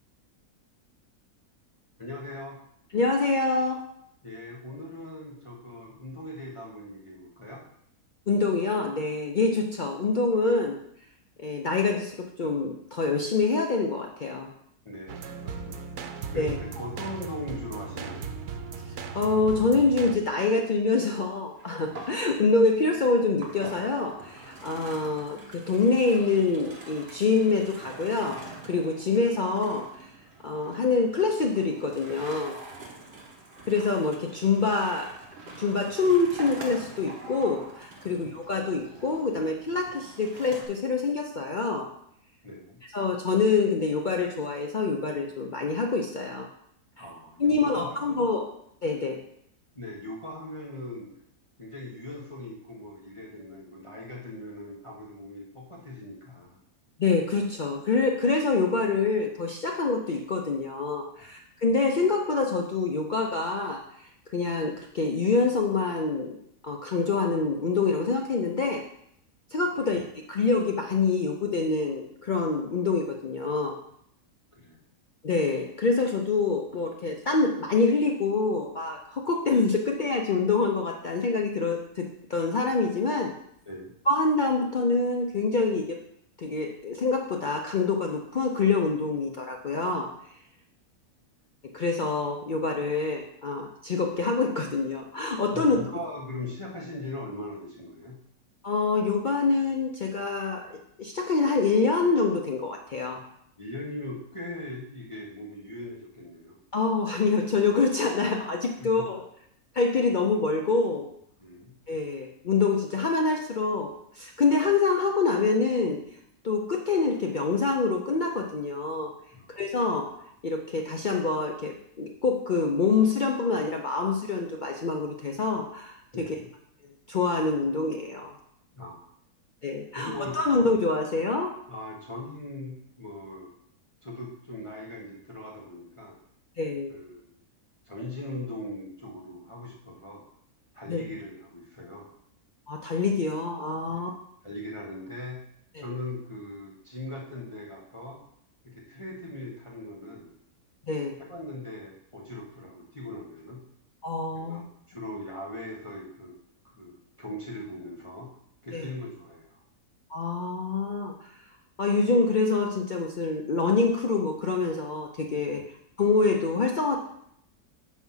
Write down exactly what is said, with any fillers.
안녕하세요. 안녕하세요. 예, 오늘은 저 그 운동에 대해서 한번 얘기해 볼까요? 운동이요? 네, 예, 좋죠. 운동은 예, 나이가 들수록 좀 더 열심히 해야 되는 것 같아요. 네. 네. 그 어떤 운동 주로 하시나요? 어, 저는 좀 이제 나이가 들면서 운동의 필요성을 좀 느껴서요. 어, 그 동네에 있는 이 짐에도 가고요. 그리고 짐에서 어, 하는 클래스들이 있거든요. 그래서 뭐 이렇게 줌바, 줌바 춤 추는 클래스도 있고, 그리고 요가도 있고, 그다음에 필라테스 클래스도 새로 생겼어요. 네. 그래서 저는 근데 요가를 좋아해서 요가를 좀 많이 하고 있어요. 아, 님은 어떤 요가. 거, 네네. 네, 요가 하면은 굉장히 유연성이 있고 뭐 이래야 되나, 뭐 나이가 들면은 아무래도 몸이 뻣뻣해지니까. 네, 그렇죠. 그래, 그래서 요가를 더 시작한 것도 있거든요. 근데 생각보다 저도 요가가 그냥 그렇게 유연성만 어, 강조하는 운동이라고 생각했는데 생각보다 이 근력이 많이 요구되는 그런 운동이거든요. 그래요. 네, 그래서 저도 뭐 이렇게 땀 많이 흘리고 막 헉헉대면서 끝내야지 운동한 것 같다는 생각이 들어, 듣던 사람이지만 네. 그거 한 다음부터는 굉장히 이게 되게 생각보다 강도가 높은 근력 운동이더라고요. 네, 그래서 요가를 어, 즐겁게 하고 있거든요. 어떤 운동? 요가 그럼 시작하신 지는 얼마나 되신 거예요? 어, 요가는 제가 시작한 지는 한 일 년 정도 된 것 같아요. 일 년이면 꽤 이게 몸이 유연해졌겠네요. 어, 아니요, 전혀 그렇지 않아요. 아직도 갈 길이 너무 멀고, 음, 예, 운동 진짜 하면 할수록. 근데 항상 하고 나면은 또 끝에는 이렇게 명상으로 끝나거든요. 그래서 이렇게 다시 한번 이렇게 꼭 그 몸 수련뿐만 아니라 마음 수련도 마지막으로 돼서 되게 네. 좋아하는 운동이에요. 아, 네. 그리고 어떤 운동 좋아하세요? 아, 저는 뭐 저도 좀 나이가 이제 들어가다 보니까 네. 그 전신 운동 쪽으로 하고 싶어서 네. 달리기를 하고 있어요. 아, 달리기요? 네, 아, 달리기를 하는데 네. 저는 그 짐 같은 데 가서 이렇게 트레드밀 타는 거는 네. 해봤는데 어지럽더라고요. 뛰고 나면은. 어, 그래서 주로 야외에서 그, 그 경치를 보면서 이렇게 뛰는 네. 걸 좋아해요. 아, 아, 요즘 그래서 진짜 무슨 러닝 크루 뭐 그러면서 되게 동호회도 활성화되고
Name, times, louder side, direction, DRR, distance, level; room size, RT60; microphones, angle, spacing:
voice 1, 2.0-2.6 4.2-7.6 14.8-15.8 16.3-18.2 32.9-33.2 38.0-38.2 42.4-42.8 47.0-48.3 49.7-51.1 51.6-56.6 61.2-61.3 69.8-69.9 74.5-74.8 83.7-83.9 95.5-98.2 103.1-106.6 108.8-109.1 111.4-111.7 119.3-119.5 126.1-126.5 128.7-129.1 129.9-130.3 131.7-133.5 134.0-136.2 136.9-137.3 137.9-140.2 140.7-142.1 143.9-144.1 144.4-145.4 145.8-148.2 148.6-150.3 151.2-153.6 154.3-156.3 156.7-158.3 158.6-159.6 165.6-165.7, left 1 dB, 25° left, -4 dB, 1.0 m, -40 dB
voice 2, 2.9-3.9 8.3-10.8 11.4-14.5 16.4-16.6 19.1-30.1 30.4-32.6 33.7-35.2 35.6-41.9 42.9-46.5 47.0-47.1 47.4-48.5 48.8-49.2 57.0-66.4 66.6-68.9 69.5-73.8 75.2-83.3 84.1-86.0 86.4-90.1 91.7-95.8 98.6-103.2 106.7-109.2 109.7-111.1 111.9-116.0 116.4-119.1 119.5-120.1 120.4-126.3 127.1-128.3 129.6-131.6 136.6-136.9 140.9-141.0 142.7-144.1 145.7-145.8 150.9-151.2 154.0-154.6 158.7-158.9 160.1-161.3 161.8-165.6 166.0-167.0, left 4 dB, 65° left, 1 dB, 0.4 m, -26 dB
sound 1, 15.1-20.2, right 5 dB, 90° right, 1.1 m, -37 dB
sound 2, 21.5-40.7, right 2 dB, 40° right, 1.1 m, -45 dB
5.9 x 4.1 x 5.5 m, 0.70 s
omnidirectional pair, 1.6 m